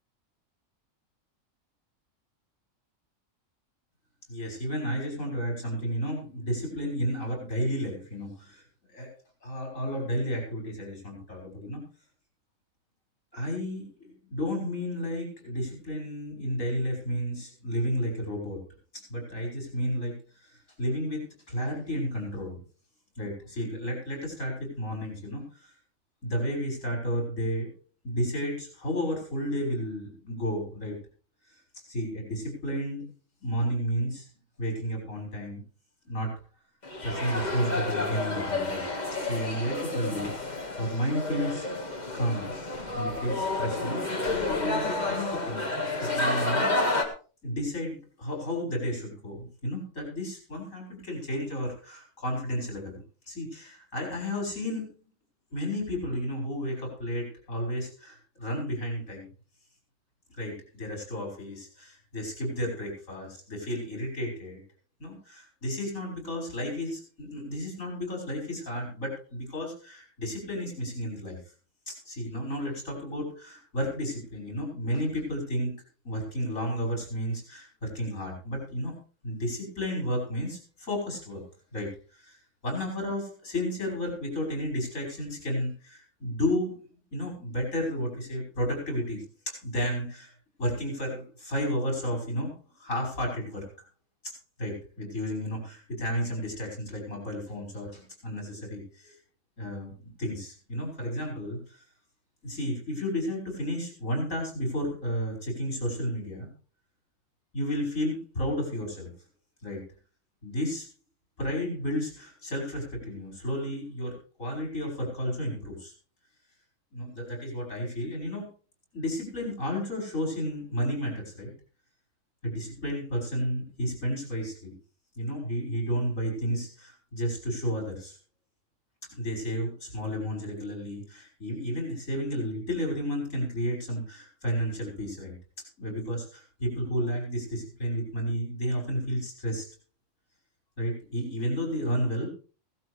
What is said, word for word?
Yes, even I just want to add something, you know, discipline in our daily life, you know, eh, all, all our daily activities. I just want to talk about, you know, I don't mean like discipline in daily life means living like a robot, but I just mean like living with clarity and control. Right. See, let, let us start with mornings, you know, the way we start our day decides how our full day will go, right? See, a disciplined morning means waking up on time, not rushing the phone at the beginning of the day. See, when we wake up early, our mind feels calm and it feels stressful. It should, you know, uh, it can uh, decide how, how the day should go. You know, that this one habit can change our confidence level. See, I, I have seen many people, you know, who wake up late always run behind time, right? They rush to office, they skip their breakfast, they feel irritated. No, this is not because life is this is not because life is hard, but because discipline is missing in life. See, now now let's talk about work discipline. You know, many people think working long hours means working hard, but you know, disciplined work means focused work, right? One hour of sincere work without any distractions can do, you know, better, what we say, productivity than working for five hours of, you know, half-hearted work, right? With using, you know, with having some distractions like mobile phones or unnecessary uh, things. You know, for example, see, if, if you decide to finish one task before uh, checking social media, you will feel proud of yourself, right? This pride builds self-respect in you. Slowly your quality of work also improves. You know, that, that is what I feel. And you know, discipline also shows in money matters, right? A disciplined person, he spends wisely. You know, he, he don't buy things just to show others. They save small amounts regularly. E- even saving a little every month can create some financial peace, right? Where, because people who lack this discipline with money, they often feel stressed, right? E- even though they earn well,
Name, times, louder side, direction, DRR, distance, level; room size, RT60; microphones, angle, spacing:
voice 1, 4.3-8.6 8.9-9.1 9.4-11.8 13.3-18.6 18.9-20.1 20.4-22.6 23.2-25.7 26.2-27.7 28.0-31.0 31.9-33.0 33.4-34.3 34.6-35.6 36.0-36.4 37.0-38.8 39.2-40.3 40.8-41.7 42.1-42.6 42.9-44.0 44.3-45.6 46.0-47.0 47.4-54.9 55.5-59.3 60.3-64.6 65.0-71.4 71.9-75.7 76.0-78.9 79.2-81.4 81.7-82.4 82.6-86.8 87.1-90.3 90.6-93.7 94.2-94.3 94.6-99.1 99.6-101.8 102.4-106.5 107.5-109.1 109.6-109.8 110.4-110.9 111.4-115.9 116.9-118.5 118.9-121.5 122.4-124.7 125.2-128.2 129.2-135.3 135.8-139.7 140.8-142.3, equal, 70° left, 1 dB, 6.1 m, -32 dB
sound 1, 36.8-47.0, left 2 dB, 30° left, 2.1 m, -30 dB
17.5 x 12.0 x 3.4 m, 0.37 s
omnidirectional pair, 1.4 m